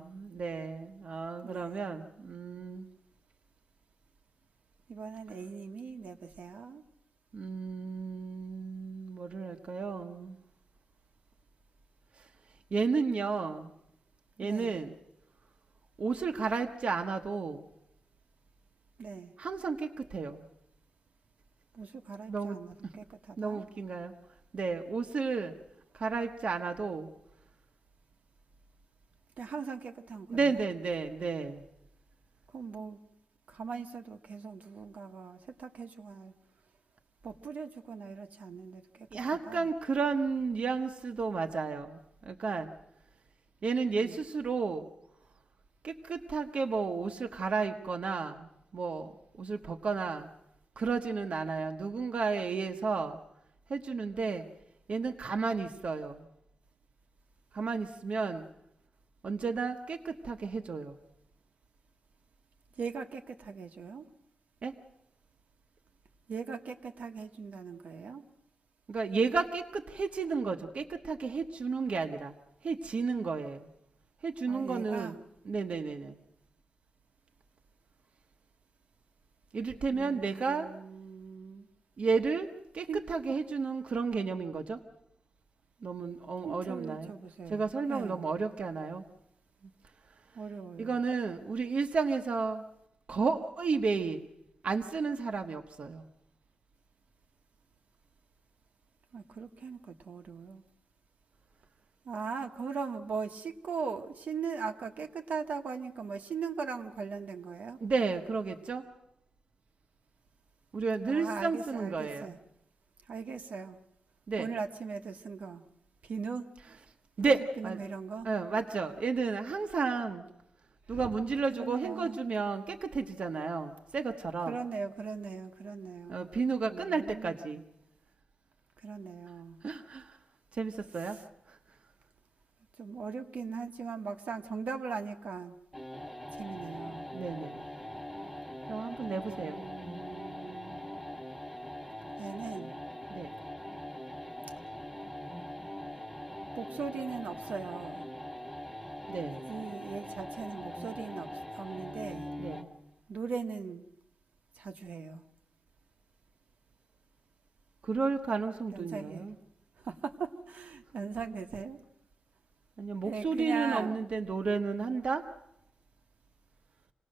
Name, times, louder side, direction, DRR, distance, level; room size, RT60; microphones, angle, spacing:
voice 1, 0.0-2.9 7.3-10.4 12.2-12.3 12.7-13.7 14.4-14.9 16.0-17.7 19.4-20.4 22.3-22.6 23.4-24.1 24.5-25.5 25.9-27.1 30.3-31.6 39.1-42.7 43.6-44.9 45.8-49.1 49.4-50.3 50.8-53.2 53.7-54.4 54.9-56.2 57.5-58.4 59.2-61.0 64.6-64.7 68.9-72.4 72.6-73.7 74.2-75.1 75.4-76.2 79.5-80.7 82.0-82.5 82.7-84.8 85.8-87.1 87.5-89.0 90.8-92.6 93.1-94.3 94.6-96.0 107.8-108.8 110.7-112.3 114.3-114.5 117.2-117.8 118.2-120.2 120.9-124.6 126.1-127.6 129.6-130.2 130.5-131.2 131.5-131.6 137.1-137.7 138.7-139.6 143.1-143.3 149.1-149.4 152.4-152.7 157.8-159.4 162.8-165.3, right 4 dB, 50° right, 4 dB, 1.0 m, -32 dB
voice 2, 1.4-1.8 4.9-6.8 14.4-14.7 19.0-19.3 21.7-23.6 29.4-30.7 32.5-33.0 33.5-36.3 37.2-39.2 39.5-39.7 43.9-44.2 62.8-64.0 66.3-68.2 74.5-75.2 79.9-81.7 82.9-83.0 86.4-88.3 90.3-91.0 99.1-100.6 102.0-107.8 111.1-112.4 113.1-113.8 114.4-115.6 116.0-116.5 117.6-118.3 120.9-121.1 121.5-122.2 124.5-126.3 126.6-127.4 128.8-129.6 131.0-131.2 132.8-135.6 136.3-137.1 139.1-140.8 142.2-142.7 146.5-148.0 149.4-152.3 153.1-153.8 154.5-155.2 158.7-159.2 159.8-161.8 163.0-164.0, right 5 dB, 75° right, 4 dB, 1.2 m, -40 dB
sound 1, 135.7-152.7, left 1 dB, 5° right, 1.4 m, -42 dB
27.0 x 18.5 x 6.5 m, 0.81 s
wide cardioid pair, 165°, 3 cm